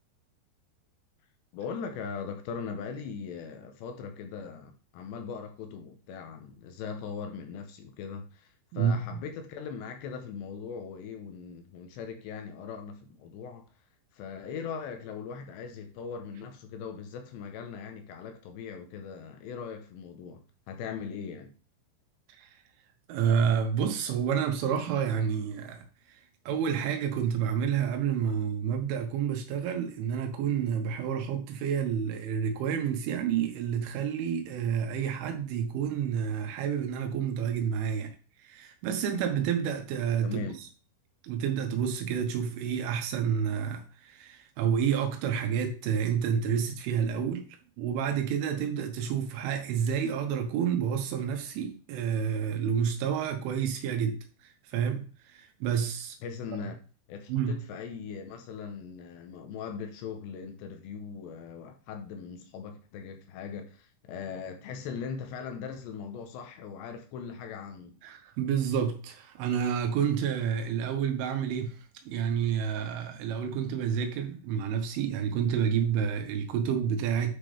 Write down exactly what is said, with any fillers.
بقول لك يا دكتور، انا بقالي فتره كده عمال بقرا كتب وبتاع عن ازاي اطور من نفسي وكده. مم. فحبيت اتكلم معاك كده في الموضوع وايه ون- ونشارك يعني ارائنا في الموضوع. فايه رايك لو الواحد عايز يتطور من نفسه كده، وبالذات في مجالنا يعني كعلاج طبيعي وكده؟ ايه رايك في الموضوع؟ هتعمل ايه يعني؟ أه بص، هو أنا بصراحة يعني أول حاجة كنت بعملها قبل ما ما أبدأ أكون بشتغل إن أنا أكون بحاول أحط فيها الريكويرمنتس، يعني اللي تخلي أه أي حد يكون آه، حابب إن أنا أكون متواجد معاه يعني. بس أنت بتبدأ ت- تمام. تبص وتبدأ تبص كده تشوف إيه أحسن، آه، او ايه اكتر حاجات انت انترستد فيها الاول، وبعد كده تبدأ تشوف ها- ازاي اقدر اكون بوصل نفسي آه لمستوى كويس فيها جدا. فاهم؟ بس بحيث ان اتحطيت مم. في اي مثلا م- مقابلة شغل، انترفيو، آه، حد من صحابك احتاجك في حاجة، آه، تحس ان انت فعلا دارس الموضوع صح وعارف كل حاجة عنه. بالظبط. انا كنت آه، الاول بعمل ايه؟ يعني آه، الاول كنت بذاكر مع نفسي، يعني كنت بجيب آه، الكتب بتاعت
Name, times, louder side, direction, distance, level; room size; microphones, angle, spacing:
voice 1, 1.5-13.7 14.1-21.5 40.2-40.6 56.2-56.8 57.1-68.0, left 6 dB, 75° left, 2.9 m, -40 dB
voice 2, 23.1-25.8 26.1-26.2 26.5-38.1 38.4-40.4 41.2-47.5 47.8-56.2 57.3-57.6 68.0-71.8 72.1-77.3, right 7 dB, 80° right, 3.8 m, -29 dB
9.9 x 6.0 x 3.4 m
omnidirectional pair, 5.5 m